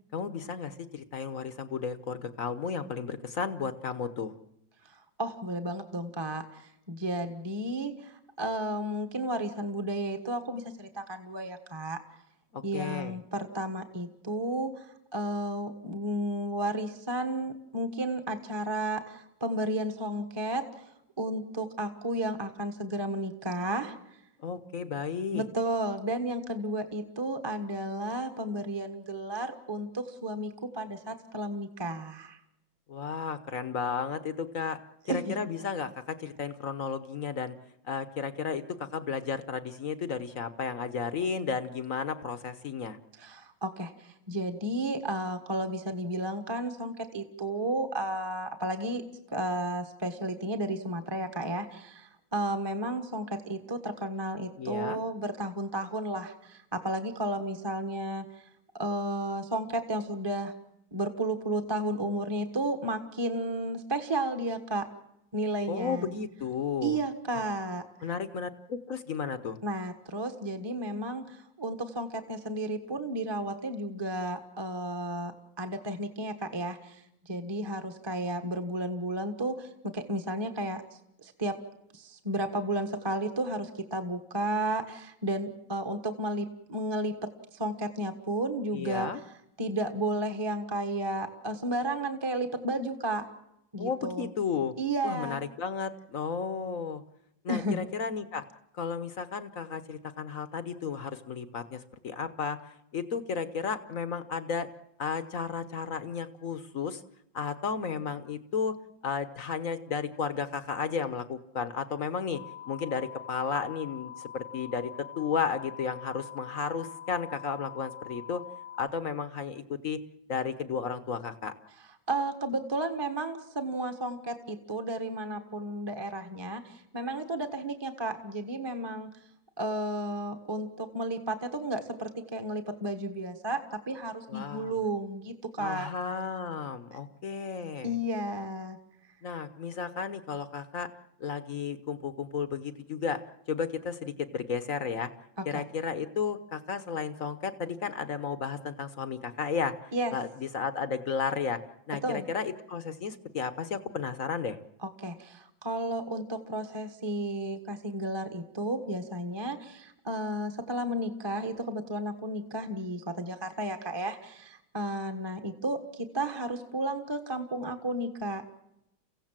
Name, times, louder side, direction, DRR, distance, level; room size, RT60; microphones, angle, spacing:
voice 1, 0.1-4.3 12.5-13.1 24.4-25.4 32.9-34.8 35.1-37.5 37.8-43.0 54.6-55.0 65.7-67.0 68.0-69.6 88.7-89.2 93.8-94.7 95.0-97.0 97.4-98.4 98.7-102.6 102.9-104.7 105.0-107.0 107.3-108.8 109.0-112.4 112.7-118.4 118.8-120.0 120.3-121.5 134.3-134.7 135.6-137.9 139.2-140.9 141.2-143.2 143.5-145.1 145.4-149.7 150.1-151.6 151.9-154.6, left 6 dB, 50° left, 12 dB, 1.2 m, -33 dB
voice 2, 4.8-12.0 12.6-20.9 21.2-24.0 25.3-32.4 35.1-35.5 43.2-49.0 49.3-58.5 58.8-60.5 60.9-64.9 65.3-66.1 66.8-67.8 69.6-75.3 75.6-80.8 81.2-81.6 81.9-89.2 89.6-93.2 93.7-94.3 94.8-95.4 97.5-97.9 122.1-129.1 129.6-135.9 137.8-138.8 145.4-145.6 149.9-150.1 152.0-152.3 154.8-168.4, right 1 dB, 15° right, 7 dB, 1.2 m, -33 dB
sound 1, 112.3-118.9, left 10 dB, 75° left, 1.8 m, -44 dB
30.0 x 16.0 x 7.5 m, 0.83 s
omnidirectional pair, 2.1 m